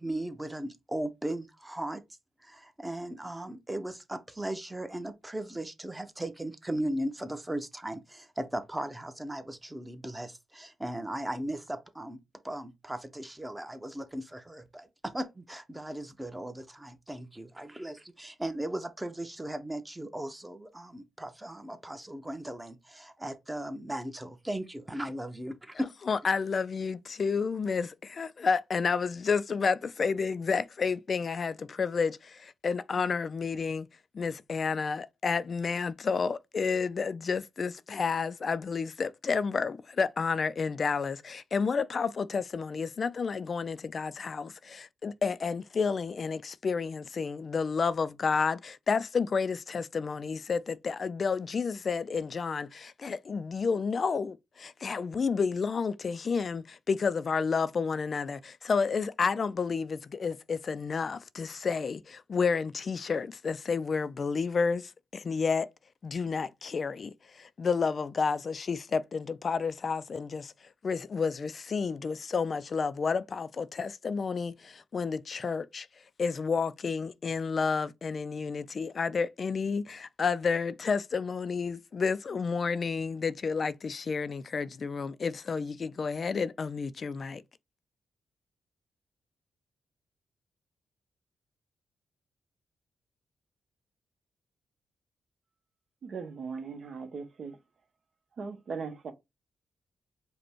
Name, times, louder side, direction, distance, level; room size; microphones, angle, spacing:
voice 1, 0.0-2.0 2.4-12.2 12.4-25.9, right 1 dB, 10° right, 0.8 m, -37 dB
voice 2, 26.1-33.9 34.1-65.7 66.0-70.5 70.8-75.9 76.2-87.4, left 5 dB, 50° left, 0.3 m, -30 dB
voice 3, 96.0-97.5 98.4-99.1, right 5 dB, 60° right, 0.9 m, -38 dB
5.1 x 2.2 x 4.4 m
cardioid pair, 85°, 0 cm